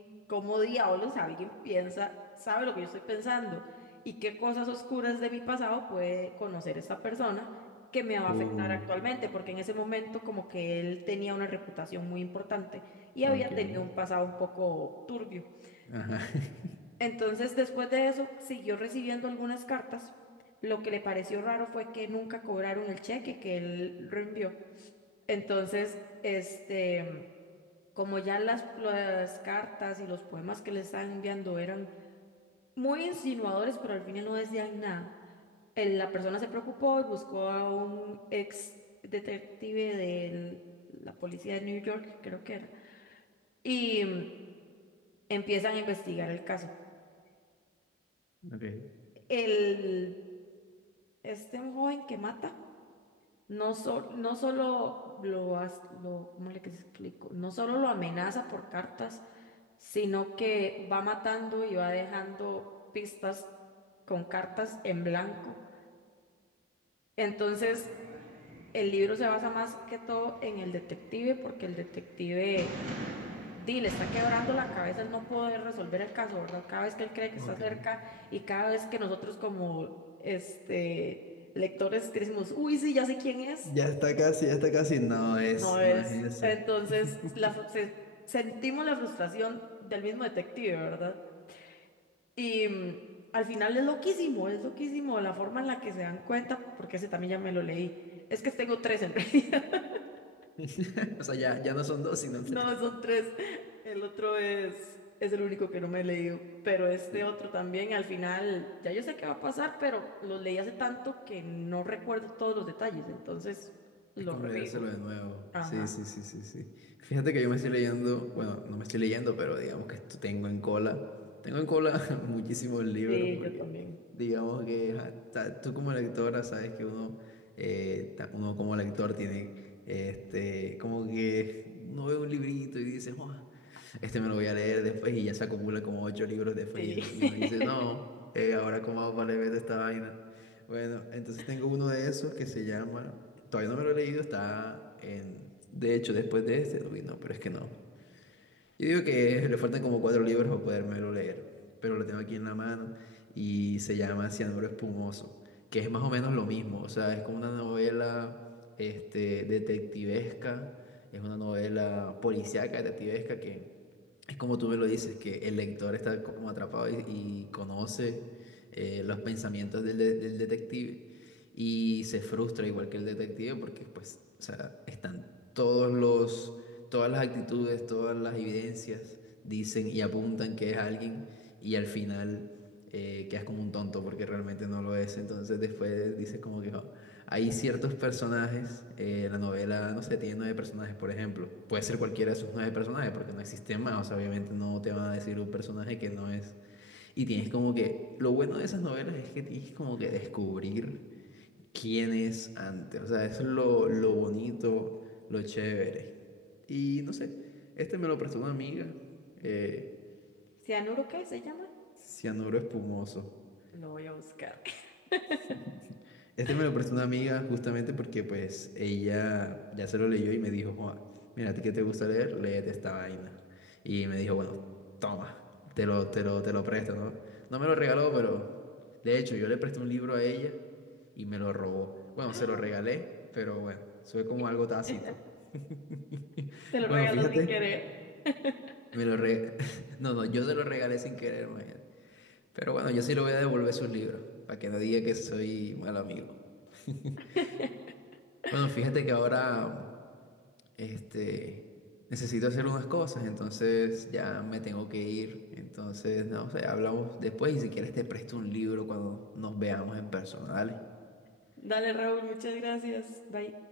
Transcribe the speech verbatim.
¿Cómo diablos alguien piensa, sabe lo que yo estoy pensando? ¿Y qué cosas oscuras de mi pasado puede conocer esta persona que me va a afectar Uh, actualmente? Porque en ese momento como que él tenía una reputación muy importante y ok. había tenido un pasado un poco turbio. Ajá. Entonces, después de eso, siguió recibiendo algunas cartas. Lo que le pareció raro fue que nunca cobraron el cheque que él reenvió. Entonces, este, como ya las, las cartas y los poemas que le estaban enviando eran muy insinuadores, pero al final no decían nada, el- la persona se preocupó y buscó a un ex detective de la policía de New York, creo que era, y mm, empiezan a investigar el caso. Ok. El, este joven que mata no, so- no solo lo, has- lo, ¿cómo le explico? No solo lo amenaza por cartas, sino que va matando y va dejando pistas con cartas en blanco. Entonces, el libro se basa más que todo en el detective, porque el detective di, le está quebrando la cabeza el no poder resolver el caso, ¿verdad? Cada vez que él cree que está Ok. cerca y cada vez que nosotros como este lectores decimos, uy, sí, ya sé quién es, Ya está casi, ya está casi. No es, no no es es. ese. Entonces la, fru- se- sentimos la frustración del mismo detective, ¿verdad? Y mm, al final es loquísimo, es loquísimo la forma en la que se dan cuenta, porque ese también ya me lo leí. Es que tengo tres en realidad. O sea, ya, ya no son dos, sino No, tres. son tres. El otro es, es el único que no me he leído. Pero este otro también, al final, ya yo sé qué va a pasar, pero lo leí hace tanto que no recuerdo todos los detalles. Entonces Es lo como revivo. leérselo de nuevo. Sí, sí, Ajá. sí, sí, sí. Fíjate que yo me estoy leyendo, bueno, no me estoy leyendo, pero digamos que esto tengo en cola. Tengo en cola muchísimos libros Sí, yo porque también. digamos que ja, ta- tú como lectora sabes que uno, eh, ta- uno como lector tiene, este, como que uno ve un librito y dice, "Buah, este me lo voy a leer después y ya se acumula como ocho libros después y Sí. uno, y uno dice, no, eh, ahora cómo hago para leer esta vaina. Bueno, entonces tengo uno de esos que se llama, todavía no me lo he leído, está en, de hecho, después de este, uy, no, pero es que no. Yo digo que le faltan como cuatro libros para podérmelo leer, pero lo tengo aquí en la mano y se llama Cianuro Espumoso, que es más o menos lo mismo, o sea, es como una novela este, detectivesca, es una novela policíaca, detectivesca, que es como tú me lo dices, que el lector está como atrapado y, y conoce eh, los pensamientos del, de- del detective y se frustra igual que el detective porque pues, o sea, están todos los, todas las actitudes, todas las evidencias dicen y apuntan que es alguien y al final eh, quedas como un tonto porque realmente no lo es. Entonces después dices como que oh, hay ciertos personajes, eh, la novela, no sé, tiene nueve personajes, por ejemplo. Puede ser cualquiera de esos nueve personajes porque no existen más, o sea, obviamente no te van a decir un personaje que no es. Y tienes como que, lo bueno de esas novelas es que tienes como que descubrir quién es antes. O sea, eso es lo, lo bonito, lo chévere. Y no sé, este me lo prestó una amiga, eh, ¿Cianuro qué se llama? Cianuro Espumoso. Lo voy a buscar. Este me lo prestó una amiga justamente porque pues ella ya se lo leyó y me dijo, Juan, mira, ¿a ti qué te gusta leer? Léete esta vaina. Y me dijo, bueno, toma, te lo, te lo, te lo presto, ¿no? No me lo regaló, pero de hecho yo le presté un libro a ella y me lo robó. Bueno, se lo regalé, pero bueno, eso fue como algo tácito. Te lo Bueno, regalo sin querer. fíjate, me lo re... No, no, yo se lo regalé sin querer, imagínate. Pero bueno, yo sí le voy a devolver sus libros, para que no diga que soy mal amigo. Bueno, fíjate que ahora este, necesito hacer unas cosas, entonces ya me tengo que ir. Entonces, no sé, hablamos después y si quieres te presto un libro cuando nos veamos en persona, dale. Dale, Raúl, muchas gracias. Bye.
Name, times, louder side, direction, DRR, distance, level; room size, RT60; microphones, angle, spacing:
voice 1, 0.3-2.1 2.5-3.6 4.1-7.5 7.9-12.8 13.2-15.8 17.0-20.0 20.6-24.5 24.8-24.9 25.3-26.0 26.2-27.2 28.0-31.9 32.8-35.1 35.8-38.7 39.0-40.6 41.0-43.2 43.6-44.3 45.3-46.7 49.3-50.2 51.2-52.5 53.5-59.2 59.8-62.6 62.9-63.4 64.1-65.6 67.2-67.8 68.7-70.8 71.1-71.9 72.2-72.7 73.6-79.9 80.2-81.1 81.6-83.6 85.6-86.1 86.4-87.9 88.3-91.2 91.5-91.8 92.4-93.0 93.3-97.9 98.3-100.0 102.5-104.8 105.2-106.4 106.6-113.6 114.2-114.8 115.5-115.9 123.1-124.0 136.8-137.7 141.4-141.5 204.0-204.2 210.7-211.7 213.7-215.4 216.5-216.6 232.3-232.7 235.0-235.1 236.7-237.8 238.2-238.5 247.3-247.7 248.4-248.7 261.6-263.5, left 2 dB, 50° left, 5 dB, 0.7 m, -33 dB
voice 2, 8.3-9.0 13.2-13.8 15.9-16.7 48.4-48.9 77.4-77.8 83.6-86.5 87.0-87.3 100.6-102.5 107.1-107.2 114.3-115.4 115.7-116.7 117.0-121.0 121.4-123.6 124.1-127.1 127.6-129.5 129.9-133.4 133.7-138.0 138.3-140.1 140.4-143.2 143.5-145.4 145.7-147.7 148.8-151.4 151.8-153.1 153.4-155.3 155.7-158.4 158.8-160.7 161.1-163.6 164.3-168.2 168.5-171.0 171.6-175.2 175.6-176.5 176.9-179.1 179.4-181.2 181.6-182.5 182.9-196.5 196.8-201.0 201.7-204.9 205.3-206.1 206.7-207.3 207.8-208.9 209.4-209.8 212.1-213.3 215.5-215.6 216.1-221.0 221.4-223.3 223.6-224.6 225.0-225.4 225.8-228.5 229.0-230.6 231.2-231.9 232.2-233.0 233.3-233.8 234.1-235.0 235.5-237.5 238.9-241.7 242.2-244.2 244.5-246.2 246.7-247.4 248.5-249.9 250.8-251.6 252.1-260.8, left 2 dB, 70° left, 9 dB, 1.1 m, -32 dB
sound 1, 67.5-69.7 69.9-72.3 72.6-76.5 76.9-78.6, right 1 dB, 45° right, 3.4 m, -43 dB
27.5 x 15.5 x 8.9 m, 2.1 s
head